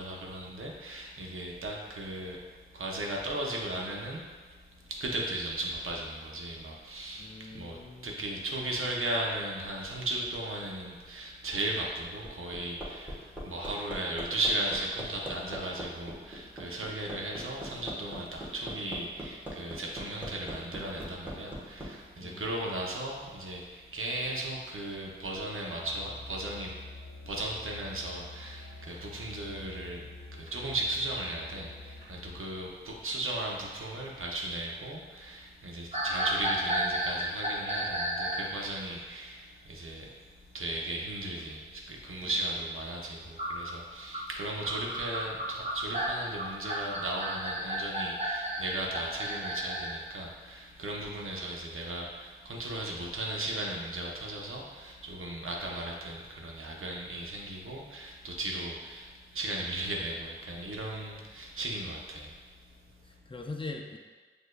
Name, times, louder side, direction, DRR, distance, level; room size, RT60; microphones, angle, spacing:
voice 1, 0.0-2.4 2.7-4.2 4.9-26.8 27.3-30.1 30.3-40.1 40.5-62.3, right 1 dB, 85° right, -1 dB, 0.6 m, -36 dB
voice 2, 7.1-8.2 22.2-22.5 42.2-42.3 63.1-64.0, left 3 dB, 25° left, 3 dB, 0.4 m, -42 dB
Hammer, 12.0-21.9 23.2-23.3, equal, 10° right, 1.1 m, -40 dB
Musical instrument, 25.7-32.5, left 2 dB, 65° right, 1.2 m, -47 dB
sound 1, 35.9-38.5 43.4-50.0, right 1 dB, 30° right, 0.7 m, -33 dB
6.3 x 2.6 x 2.2 m, 1.5 s
wide cardioid pair, 65°, 21 cm